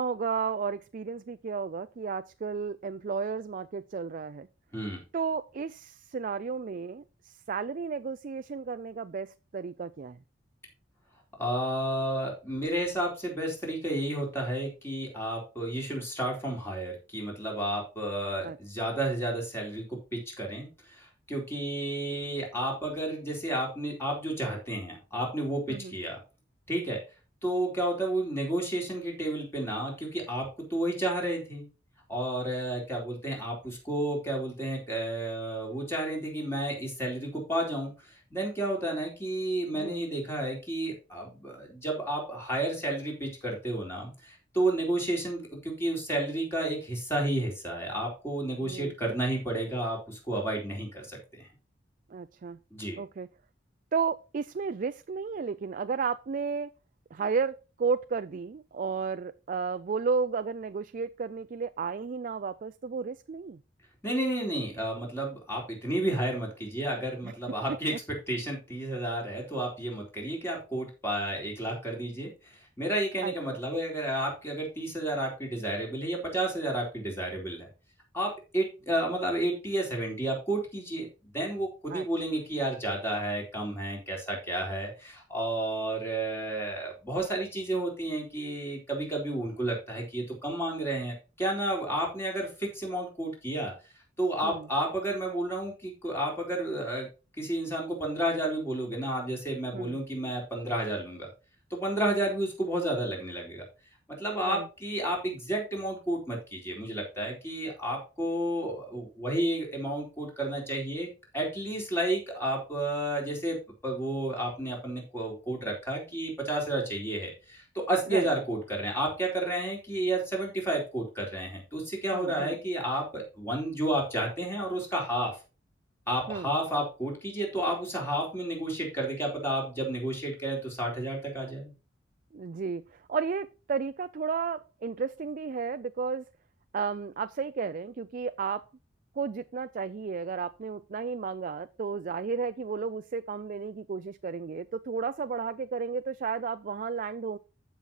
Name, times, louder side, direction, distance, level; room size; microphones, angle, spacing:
voice 1, 0.0-4.5 5.1-10.2 18.4-18.6 25.7-25.9 39.7-40.0 48.6-48.9 52.1-52.6 53.0-53.3 53.9-56.7 57.1-63.6 67.2-67.3 67.7-67.8 73.2-73.3 81.9-82.1 94.4-94.7 99.7-100.0 104.4-104.7 118.1-118.3 122.1-122.6 126.3-126.6 132.3-136.2 136.7-138.7 139.2-147.4, right 5 dB, 45° right, 0.4 m, -33 dB
voice 2, 11.4-26.2 26.7-27.0 27.4-31.7 32.1-51.5 52.7-53.0 64.0-67.9 68.3-77.7 78.1-81.1 81.3-93.7 94.2-97.1 97.4-101.3 101.7-103.6 104.2-111.1 111.3-113.6 113.8-125.3 126.1-131.7, right 1 dB, 15° left, 4.1 m, -31 dB
14.5 x 5.7 x 2.9 m
head